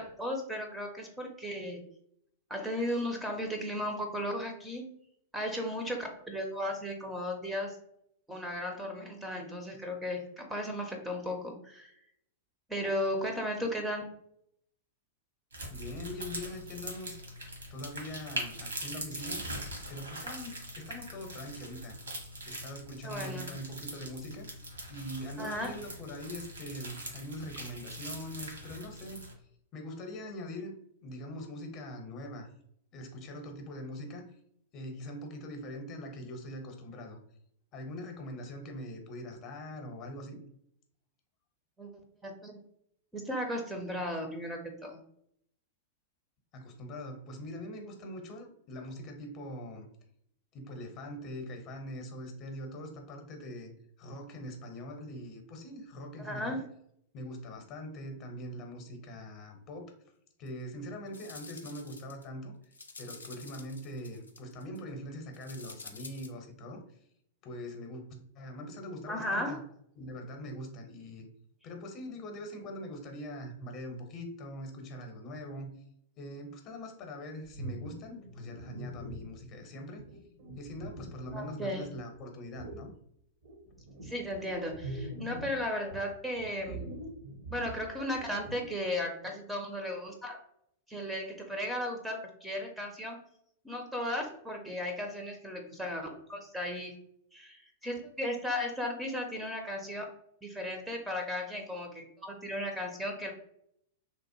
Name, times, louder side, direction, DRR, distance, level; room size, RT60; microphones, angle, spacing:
voice 1, 0.0-1.8 2.5-4.9 5.3-7.8 8.3-11.9 12.7-14.0 23.0-23.5 25.4-25.8 41.8-42.6 43.1-45.0 56.2-56.6 69.1-69.6 81.3-81.9 84.0-86.9 87.5-90.4 90.9-93.2 93.6-96.9 97.3-100.1 100.4-103.3, left 1 dB, 5° right, 2 dB, 0.5 m, -35 dB
sound 1, 15.5-29.3, right 1 dB, 75° right, 1.1 m, -42 dB
voice 2, 15.7-17.2 17.7-19.4 19.9-22.0 22.4-24.5 24.9-29.2 29.7-30.7 31.0-32.5 32.9-34.3 34.7-37.2 37.7-40.4 46.5-49.9 50.5-53.7 54.0-56.6 57.1-59.9 60.4-62.5 63.0-66.8 67.4-69.6 69.9-71.3 71.6-75.7 76.2-80.0 80.6-82.9, left 1 dB, 35° left, 4 dB, 0.7 m, -42 dB
sound 2, 60.5-60.6 61.1-62.2 62.6-64.8 65.3-66.3, left 3 dB, 75° left, 0.4 m, -49 dB
sound 3, 77.4-79.4 80.0-82.0 82.6-82.9 83.4-85.6 85.9-88.7, right 1 dB, 55° right, 0.7 m, -44 dB
3.0 x 2.1 x 3.0 m, 0.71 s
figure-of-eight pair, 95°, 0 cm